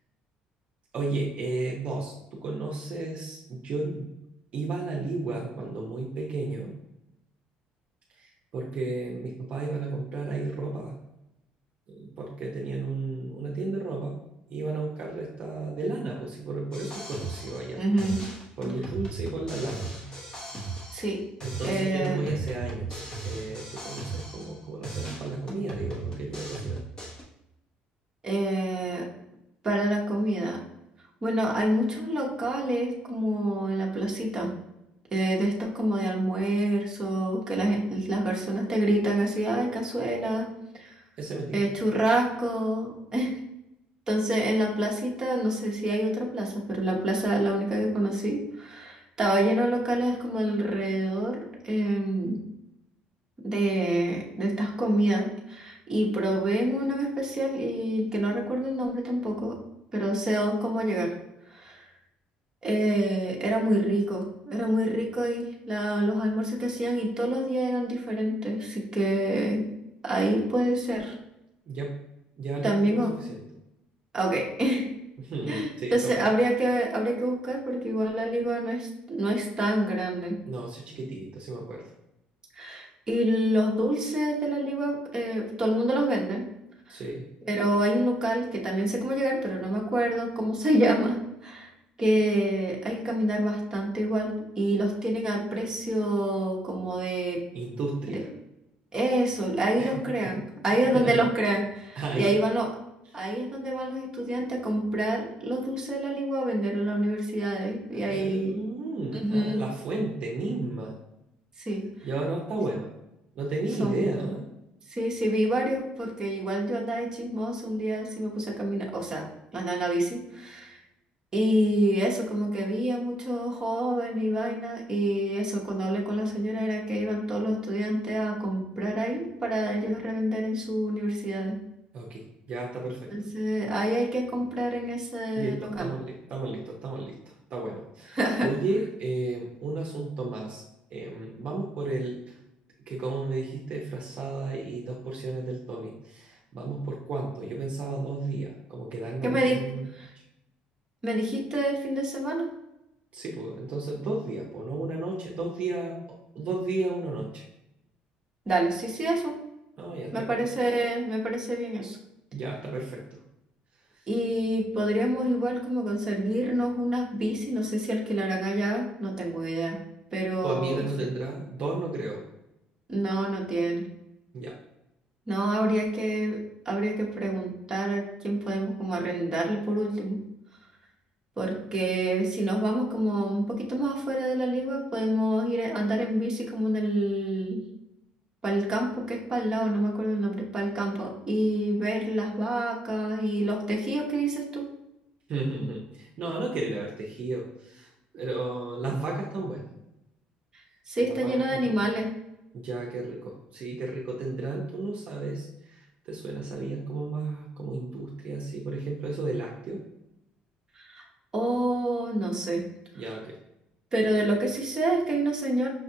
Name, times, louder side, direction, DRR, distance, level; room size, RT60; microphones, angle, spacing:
voice 1, 0.9-4.1 4.5-6.7 8.1-11.0 11.9-14.2 14.5-17.8 18.6-19.9 21.4-26.8 41.2-41.7 71.7-72.0 72.4-73.4 75.2-76.3 80.5-81.9 86.9-87.2 97.5-98.3 99.8-100.3 100.7-101.2 102.0-102.4 103.1-103.2 107.9-111.0 112.0-112.9 113.3-114.4 131.9-133.1 135.4-137.1 137.5-140.6 140.9-142.4 142.9-149.8 153.1-156.0 156.3-157.4 159.8-160.4 162.3-163.2 163.9-164.1 170.4-172.2 174.3-174.6 195.3-199.7 201.0-201.8 202.5-209.8 212.9-213.4, right 3 dB, 45° right, -2 dB, 0.7 m, -33 dB
sound 1, 16.7-17.7 18.0-21.1 21.4-24.6 24.8-27.2, right 3 dB, 25° left, 1.1 m, -37 dB
voice 2, 17.8-18.2 20.9-21.2 21.6-22.2 28.2-29.1 29.6-30.6 31.2-34.5 35.1-40.5 40.8-40.9 41.5-43.3 44.1-52.4 53.4-59.6 59.9-61.1 61.5-61.8 62.6-69.7 70.0-71.1 72.6-73.1 74.1-74.9 75.5-80.4 82.6-86.4 86.9-87.0 87.5-91.7 92.0-97.4 98.1-98.2 98.9-102.7 103.1-108.6 109.1-109.6 111.7-111.8 113.8-114.1 114.9-119.2 119.5-120.8 121.3-131.6 133.1-135.9 138.1-138.5 149.2-149.6 151.0-152.5 158.5-159.4 160.1-162.0 164.1-169.8 170.1-170.8 172.9-173.9 175.3-176.4 176.6-180.2 181.4-187.6 188.4-194.7 200.9-202.1 210.8-211.0 211.3-212.6 213.9-215.7, right 1 dB, 20° right, -3 dB, 0.9 m, -27 dB
6.1 x 2.4 x 2.7 m, 0.87 s
cardioid pair, 140°, 3 cm